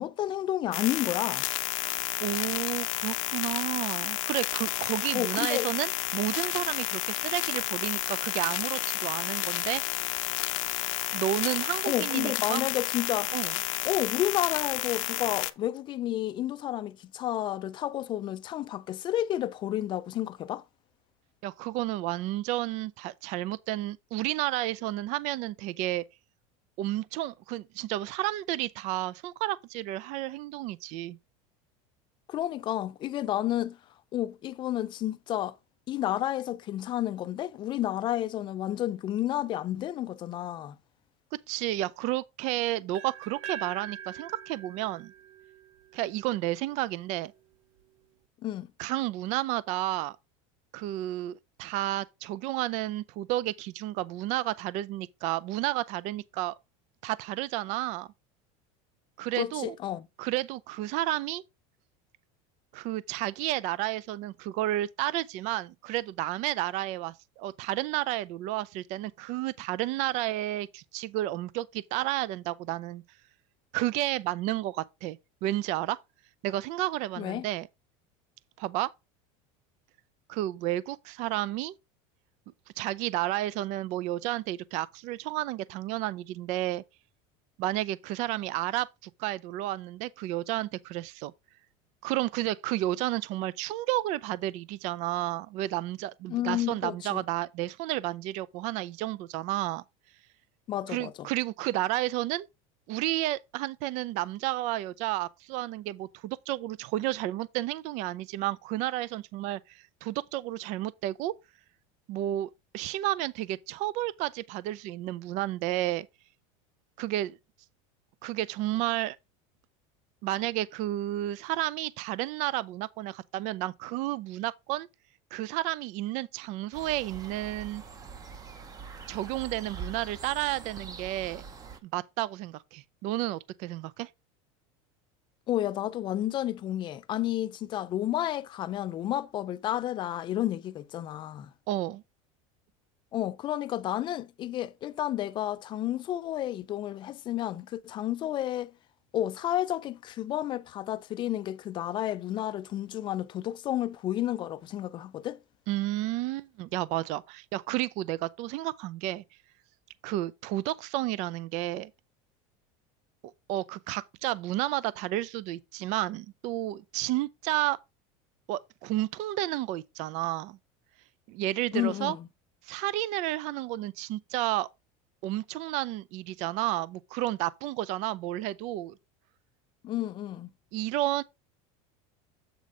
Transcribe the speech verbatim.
잘못된 행동이 아닌 거야. 오, 그렇구나. 그래, 그, 거기 어, 근데 문화에서는 모든 사람이 그렇게 쓰레기를 버리니까 그게 아무렇지도 않은 건데, 너는 어, 근데 한국인이니까, 만약에 진짜, 어, 어, 우리나라에서 누가 외국인이 인도 사람이 기차를 타고서는 창 밖에 쓰레기를 버린다고 생각해봐? 야, 그거는 완전 다- 잘못된, 우리나라에서는 하면은 되게 엄청, 그, 진짜 뭐 사람들이 다 손가락질을 할 행동이지. 그러니까 이게 나는, 어, 이거는 진짜 이 나라에서 괜찮은 건데 우리나라에서는 완전 용납이 안 되는 거잖아. 그치. 야, 그렇게, 너가 그렇게 말하니까 생각해보면, 그냥 이건 내 생각인데, 응, 각 문화마다 그, 다 적용하는 도덕의 기준과 문화가 다르니까, 문화가 다르니까 다 다르잖아. 그렇지, 그래도, 어. 그래도 그 사람이 그 자기의 나라에서는 그걸 따르지만, 그래도 남의 나라에 왔, 어, 다른 나라에 놀러 왔을 때는 그 다른 나라의 규칙을 엄격히 따라야 된다고 나는 그게 맞는 것 같아. 왠지 알아? 내가 생각을 왜? 해봤는데, 봐봐. 그 외국 사람이 자기 나라에서는 뭐 여자한테 이렇게 악수를 청하는 게 당연한 일인데, 만약에 그 사람이 아랍 국가에 놀러 왔는데 그 여자한테 그랬어. 그럼 근데 그 여자는 정말 충격을 받을 일이잖아. 왜 남자, 음, 낯선 남자가 그렇지. 나, 내 손을 만지려고 하나 이 정도잖아. 맞아, 그리, 맞아. 그리고 그 나라에서는 우리한테는 남자와 여자 악수하는 게 뭐 도덕적으로 전혀 잘못된 행동이 아니지만 그 나라에선 정말 도덕적으로 잘못되고 뭐 심하면 되게 처벌까지 받을 수 있는 문화인데 그게, 그게 정말 만약에 그 사람이 다른 나라 문화권에 갔다면 난 그 문화권, 그 사람이 있는 장소에 있는 적용되는 문화를 따라야 되는 게 맞다고 생각해. 너는 어떻게 생각해? 어, 야, 나도 완전히 동의해. 아니, 진짜 로마에 가면 로마법을 따르라, 이런 얘기가 있잖아. 어, 어, 그러니까 나는 이게 일단 내가 장소에 이동을 했으면 그 장소에 어, 사회적인 규범을 받아들이는 게 그 나라의 문화를 존중하는 도덕성을 보이는 거라고 생각을 하거든? 음, 야, 맞아. 야, 그리고 내가 또 생각한 게 그 도덕성이라는 게 어, 그 각자 문화마다 다를 수도 있지만 또 진짜 어, 공통되는 거 있잖아. 예를 응, 들어서 응. 살인을 하는 거는 진짜 엄청난 일이잖아. 뭐 그런 나쁜 거잖아. 뭘 해도 응, 응. 이런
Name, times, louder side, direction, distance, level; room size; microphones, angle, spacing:
voice 1, 0.0-1.5 5.1-5.7 11.9-13.3 13.8-20.6 32.3-33.8 34.1-35.6 35.9-40.8 48.4-48.7 59.4-60.1 77.2-77.4 96.3-97.2 100.7-101.3 135.5-141.5 143.1-148.7 149.1-155.4 171.7-172.3 179.8-180.5, left 13 dB, 30° left, 0.4 m, -31 dB
sound 1, 0.7-15.5, left 18 dB, 80° left, 0.7 m, -31 dB
voice 2, 1.8-9.8 11.1-12.6 13.3-13.5 21.4-26.0 26.8-31.2 41.5-45.1 45.9-47.3 48.8-50.2 50.7-56.5 57.0-58.1 59.2-59.7 60.2-61.4 62.7-73.0 73.7-76.0 76.4-77.7 78.6-78.9 80.3-81.7 82.8-86.8 87.6-91.3 92.0-99.8 100.9-102.5 102.9-111.3 112.1-116.1 117.0-117.4 118.2-119.2 120.2-124.9 125.3-127.8 129.1-131.4 131.8-134.1 141.7-142.0 155.7-159.2 160.0-161.9 163.5-167.8 168.5-170.6 171.3-172.2 172.6-174.7 175.2-179.0 180.7-181.2, right 16 dB, 45° right, 0.4 m, -31 dB
sound 2, 42.9-46.8, right 9 dB, 80° right, 0.8 m, -44 dB
sound 3, 126.7-131.8, right 6 dB, 20° right, 0.8 m, -44 dB
7.5 x 5.0 x 3.7 m
supercardioid pair, 150°, 17 cm